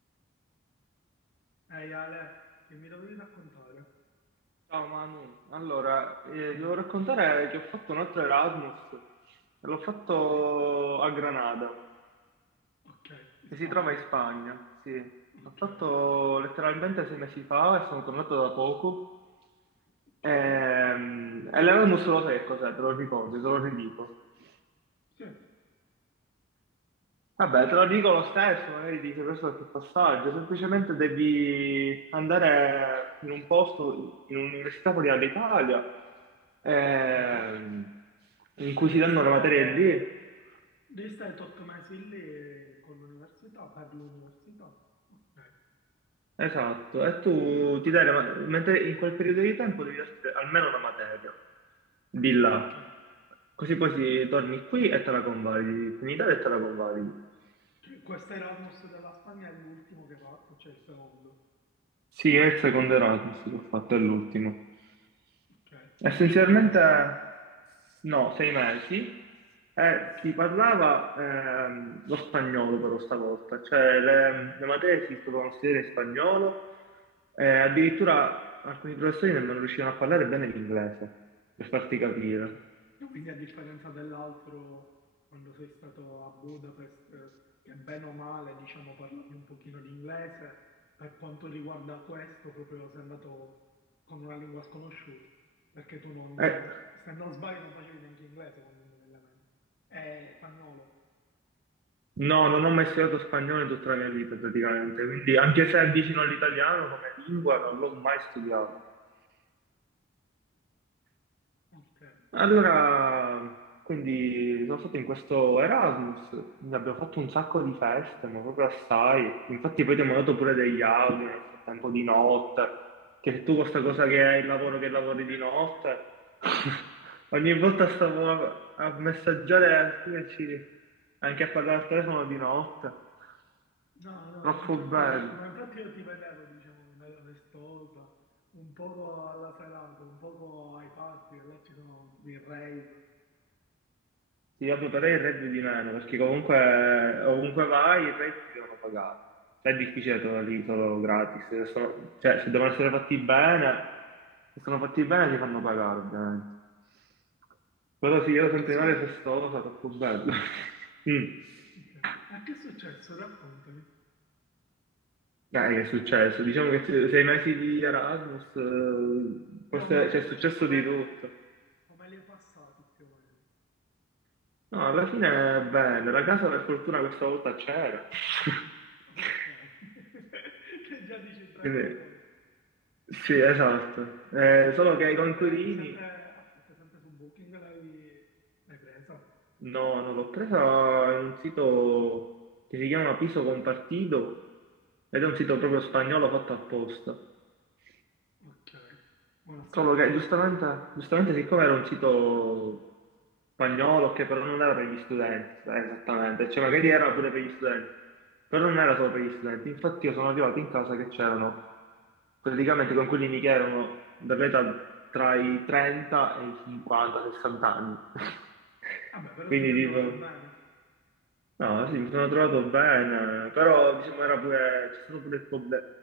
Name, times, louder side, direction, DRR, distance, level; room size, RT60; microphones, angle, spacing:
voice 1, 1.7-2.3 2.7-3.9 6.5-6.7 10.1-10.4 12.8-13.9 15.3-15.9 20.2-20.6 25.2-25.4 37.1-37.4 38.8-40.0 40.9-44.8 45.1-45.5 52.5-52.9 57.8-61.3 65.7-66.9 70.0-70.5 82.5-82.6 83.0-84.8 85.3-87.3 87.6-90.6 91.0-93.5 94.1-95.2 95.7-96.7 97.0-99.4 99.9-100.9 111.7-112.2 123.8-124.4 124.6-125.0 125.3-125.4 127.5-127.9 133.9-138.1 138.5-143.0 158.1-158.2 158.6-159.0 161.8-163.9 169.7-171.2 171.9-172.7 173.0-173.4 179.1-182.2 184.5-188.2 188.7-189.2 195.3-195.8 198.4-199.0 199.4-200.0 219.1-220.5, left 2 dB, 55° left, 3 dB, 1.0 m, -45 dB
voice 2, 4.7-8.7 9.6-11.8 13.5-14.6 14.9-15.1 15.6-19.0 20.2-24.1 27.4-35.9 36.6-37.9 38.6-40.0 46.4-51.3 52.1-52.7 53.6-57.1 62.2-64.6 66.0-67.1 68.0-69.1 69.8-76.6 77.4-81.1 81.6-82.5 96.4-96.6 102.2-108.7 112.3-113.5 113.9-121.4 121.7-122.8 123.2-126.0 126.4-130.6 131.2-133.0 134.4-135.3 144.6-149.2 149.6-153.9 154.6-156.4 158.0-160.8 161.1-161.3 162.0-162.2 165.5-171.1 174.7-178.6 179.2-179.5 181.6-181.9 183.1-186.0 189.6-192.3 192.7-194.3 195.1-197.2 199.7-202.8 203.6-207.9 208.5-211.6 212.4-214.8 215.1-218.4 218.8-219.1 219.5-220.1 221.6-225.8, right 5 dB, 55° right, 12 dB, 0.4 m, -26 dB
15.0 x 5.3 x 5.0 m, 1.5 s
head